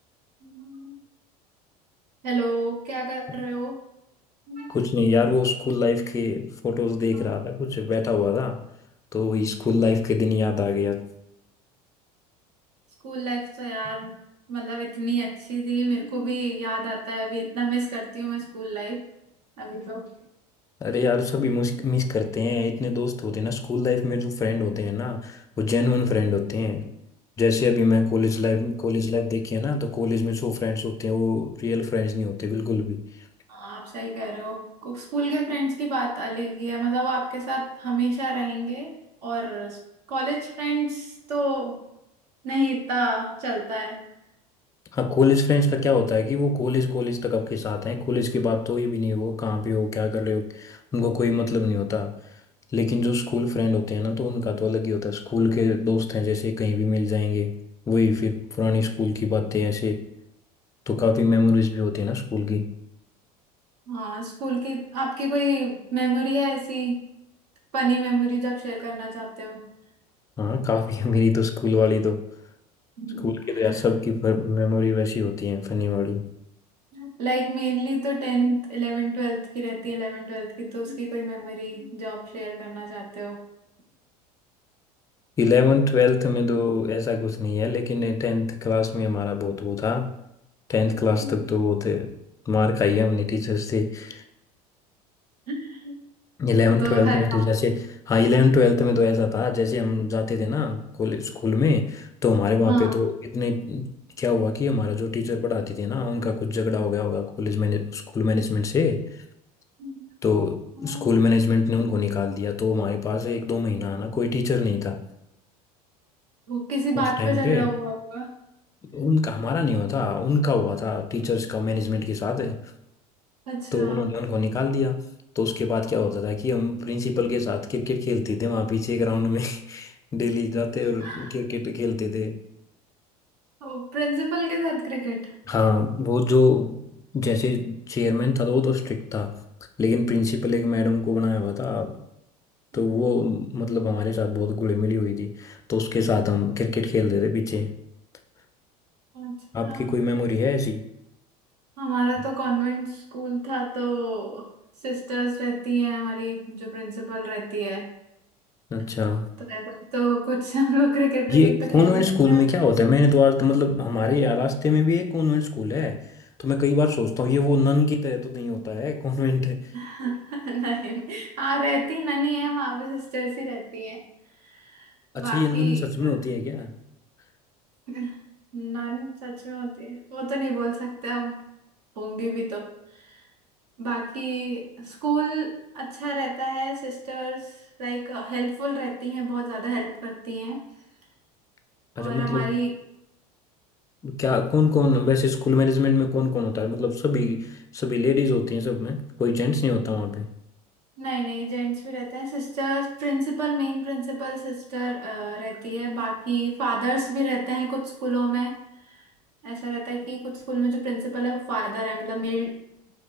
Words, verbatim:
Hello, क्या कर रहे हो? कुछ नहीं यार, वो स्कूल लाइफ के फोटोज देख रहा था, कुछ बैठा हुआ था तो वही स्कूल लाइफ के दिन याद आ गया। स्कूल लाइफ तो यार मतलब इतनी अच्छी थी, मेरे को भी याद आता है। अभी इतना मिस करती हूँ मैं स्कूल लाइफ। अभी तो अरे यार, सभी मिस करते हैं। इतने दोस्त होते हैं ना स्कूल लाइफ में, जो फ्रेंड होते हैं ना, वो जेन्युइन फ्रेंड होते हैं। जैसे अभी मैं कॉलेज लाइफ कॉलेज लाइफ देखी है ना, तो कॉलेज में जो फ्रेंड्स होते हैं वो रियल फ्रेंड्स नहीं होते बिल्कुल भी। आप सही कह रहे हो। को- स्कूल के फ्रेंड्स की बात अलग ही है, मतलब वो आपके साथ हमेशा रहेंगे। और कॉलेज फ्रेंड्स तो नहीं इतना चलता है। हाँ, कॉलेज फ्रेंड्स का क्या होता है कि वो कॉलेज कॉलेज तक आपके साथ हैं, कॉलेज के बाद तो ये भी नहीं, वो कहाँ पे हो, क्या कर रहे हो, उनको कोई मतलब नहीं होता। लेकिन जो स्कूल फ्रेंड होते हैं ना, तो उनका तो अलग ही होता है। स्कूल के दोस्त हैं, जैसे कहीं भी मिल जाएंगे, वही फिर पुरानी स्कूल की बातें ऐसे। तो काफ़ी मेमोरीज भी होती है ना स्कूल की। हाँ, स्कूल की आपकी कोई मेमोरी है ऐसी, फनी मेमोरी जब शेयर करना चाहते हो? हाँ, काफ़ी है मेरी तो स्कूल वाली तो। स्कूल के तो यार सबकी मेमोरी वैसी होती है, फनी वाली। लाइक मेनली तो टेंथ इलेवन ट्वेल्थ की रहती है, इलेवन ट्वेल्थ की, तो उसकी कोई मेमोरी जो आप शेयर करना चाहते हो? इलेवन ट्वेल्थ में तो ऐसा कुछ नहीं है, लेकिन टेंथ क्लास में हमारा बहुत वो था। टेंथ क्लास तक तो वो थे, मार खाई है हमने टीचर से। वो इलेवन तो ट्वेल्थ हर में तो जैसे, हाँ इलेवन ट्वेल्थ में तो ऐसा था, जैसे हम जाते थे ना कॉलेज स्कूल में, तो हमारे वहाँ पे तो हाँ। इतने, क्या हुआ कि हमारा जो टीचर पढ़ाती थी ना, उनका कुछ झगड़ा हो गया होगा कॉलेज मैने स्कूल मैनेजमेंट से। तो स्कूल मैनेजमेंट ने उनको निकाल दिया, तो हमारे पास एक दो महीना ना कोई टीचर नहीं था वो किसी उस बात पे टाइम पे। झगड़ा हुआ होगा। उनका, हमारा नहीं हुआ था, उनका हुआ था टीचर्स का मैनेजमेंट के साथ। तो अच्छा। उन्होंने उनको निकाल दिया। तो उसके बाद क्या होता था कि हम प्रिंसिपल के साथ क्रिकेट खेलते थे वहाँ पीछे ग्राउंड में डेली जाते और क्रिकेट खेलते थे। प्रिंसिपल के साथ क्रिकेट? हाँ, वो जो जैसे चेयरमैन था तो वो तो स्ट्रिक्ट था, लेकिन प्रिंसिपल एक मैडम को बनाया हुआ था, तो वो मतलब हमारे साथ बहुत घुली मिली हुई थी। तो उसके साथ हम क्रिकेट खेलते थे पीछे। अच्छा। आपकी कोई मेमोरी है ऐसी? हमारा तो कॉन्वेंट स्कूल था, तो सिस्टर्स रहती है हमारी, जो प्रिंसिपल रहती है। अच्छा, तो तो कुछ हम लोग क्रिकेट ये क्रिकेट तो कॉन्वेंट खेलते स्कूल थे। में क्या होता है? मैंने तो आज तो मतलब हमारे यहाँ रास्ते में भी एक कॉन्वेंट स्कूल है, तो मैं कई बार सोचता हूँ ये वो नन की तरह तो नहीं होता है कॉन्वेंट। नहीं, हाँ रहती नहीं है वहाँ पे, सिस्टर्स ही रहती है। अच्छा, ये बाकी नन सच में होती है क्या? नन सच में होती है वो तो नहीं बोल सकते हम, होंगे भी तो। बाकी स्कूल अच्छा रहता है, सिस्टर्स लाइक हेल्पफुल रहती हैं, बहुत ज़्यादा हेल्प करती हैं। अच्छा, और मतलब हमारी क्या, कौन कौन वैसे स्कूल मैनेजमेंट में कौन कौन होता है? मतलब सभी सभी लेडीज होती हैं सब में, कोई जेंट्स नहीं होता वहाँ पे? नहीं नहीं, जेंट्स भी रहते हैं। Sisters principal, main principal sister रहती है। बाकी फादर्स भी रहते हैं कुछ स्कूलों में। ऐसा रहता है कि कुछ स्कूल में जो प्रिंसिपल है वो फादर है, मतलब मेल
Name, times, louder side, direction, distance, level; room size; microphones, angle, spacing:
voice 1, 0.4-1.0 2.2-3.8 4.5-4.7 7.1-7.3 13.0-14.1 14.5-19.0 19.6-20.1 33.5-38.9 39.2-39.8 40.1-41.8 42.4-44.0 63.9-67.1 67.7-69.6 73.0-73.7 76.9-83.4 91.2-91.4 95.5-96.0 96.6-97.2 102.6-103.0 109.8-110.4 110.8-111.1 116.5-118.3 123.5-124.1 131.0-131.3 133.6-135.3 149.1-149.9 151.8-154.5 154.8-157.9 159.5-162.4 169.7-174.1 174.5-174.9 175.1-176.1 177.9-178.2 178.5-181.4 182.0-182.7 183.0-183.2 183.8-190.6 192.0-192.7 201.0-208.6 208.9-209.0 209.4-212.5, right 2 dB, 80° right, 0.8 m, -28 dB
voice 2, 4.7-8.6 9.1-11.1 20.8-26.9 27.4-33.0 44.9-52.2 52.7-57.6 57.9-60.1 60.9-62.7 70.4-72.2 73.2-76.3 85.4-90.1 90.7-92.1 92.5-94.2 96.4-109.2 110.2-115.0 117.2-117.8 118.9-122.6 123.7-125.0 125.4-132.4 135.5-136.8 137.1-139.4 139.8-142.0 142.7-147.8 149.5-150.9 158.7-159.3 161.3-166.1 166.4-169.6 175.1-176.8 192.0-192.5 194.0-200.3, left 4 dB, 15° left, 0.3 m, -23 dB
4.9 x 2.1 x 2.3 m
hypercardioid pair, 75°, 20 cm